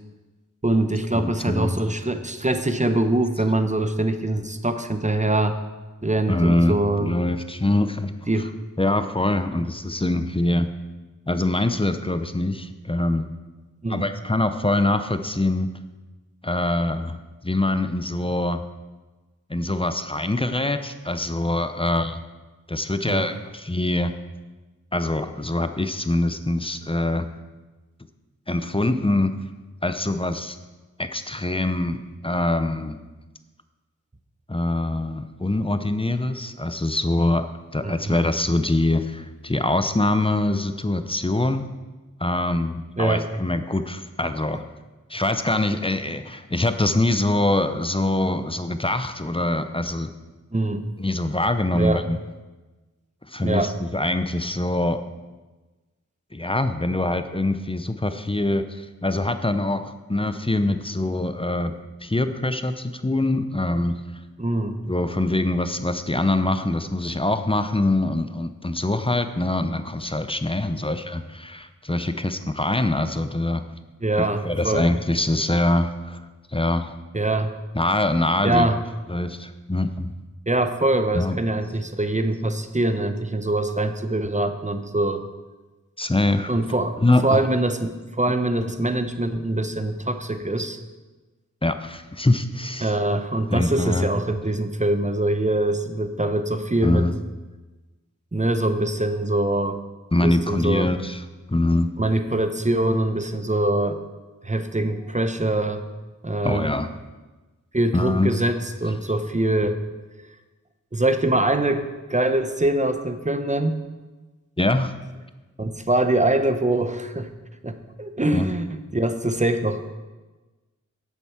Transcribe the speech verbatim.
Und ich glaube, es ist halt auch so ein stre- stressiger Beruf, wenn man so ständig diesen Stocks hinterher rennt und äh, so läuft. Ja. die, Ja, voll. Und es ist irgendwie, also meinst du das, glaube ich, nicht. Ähm, aber ich kann auch voll nachvollziehen, äh, wie man in so in sowas reingerät. Also äh, das wird ja irgendwie, also so habe ich es zumindest äh, empfunden, als sowas extrem ähm, äh, Unordinäres. Also so, da, als wäre das so die, die Ausnahmesituation. Ähm, aber ich ja, kann mir gut, also ich weiß gar nicht, äh, äh, ich habe das nie so, so, so gedacht oder also hm, nie so wahrgenommen. ja, Für mich ist es ja, eigentlich so, ja, wenn du halt irgendwie super viel, also hat dann auch ne, viel mit so äh, Peer Pressure zu tun. Ähm, hm, so von wegen, was, was die anderen machen, das muss ich auch machen und, und, und so halt, ne? Und dann kommst du halt schnell in solche, solche Kisten rein. Also da wäre ja, das voll. eigentlich so sehr, ja, Ja, nahe, naheliegend ja. vielleicht. Ne? Ja, voll, weil es Ja, kann ja eigentlich so jedem passieren, eigentlich in sowas reinzugeraten und so. safe. Und vor, vor allem, Ja, wenn das, vor allem, wenn das Management ein bisschen toxic ist. ja. Äh, und Auf das jeden ist es ja Fall. auch in diesem Film. Also hier ist, wird, da wird so viel mit, Mhm. ne, so ein bisschen so, bisschen Manipuliert. so Mhm. Manipulation und ein bisschen so heftigen Pressure, Oh äh, ja. viel Druck Mhm. gesetzt und so viel. Soll ich dir mal eine geile Szene aus dem Film nennen? Ja? Und zwar die eine, wo Ja. die hast du safe noch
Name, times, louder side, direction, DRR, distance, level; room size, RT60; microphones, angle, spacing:
voice 1, 0.6-5.6 6.0-7.2 8.3-8.5 13.8-14.1 23.0-23.3 37.8-38.2 43.0-43.3 50.5-50.9 51.7-52.0 53.4-53.7 64.4-64.8 74.0-74.9 77.1-77.5 78.4-78.8 80.5-85.2 86.5-87.0 87.2-90.8 92.8-97.1 98.3-99.8 100.2-100.9 102.0-104.0 104.4-105.9 106.2-106.7 107.7-109.8 110.9-113.8 115.6-117.3 117.6-118.7 118.9-119.8, right 1 dB, 25° right, 8 dB, 0.8 m, -23 dB
voice 2, 1.1-1.8 6.3-8.1 8.8-10.7 11.3-13.3 13.9-15.7 16.4-17.2 17.4-18.6 19.5-22.2 22.7-24.1 24.9-27.3 28.5-29.3 29.8-30.6 31.0-33.0 34.5-41.7 42.2-44.6 45.1-50.1 51.0-52.2 53.3-55.0 56.3-61.7 62.0-64.0 64.9-73.6 74.2-76.2 76.5-76.9 77.7-78.7 79.1-80.1 81.1-81.4 86.0-86.5 87.0-87.5 91.6-93.0 93.5-94.1 96.8-97.2 100.1-101.2 101.5-101.9 106.4-106.9 107.9-108.3 114.6-114.9 118.3-118.5, left 1 dB, 20° left, 9 dB, 0.6 m, -24 dB
8.1 x 7.3 x 5.9 m, 1.2 s
wide cardioid pair, 45°, 31 cm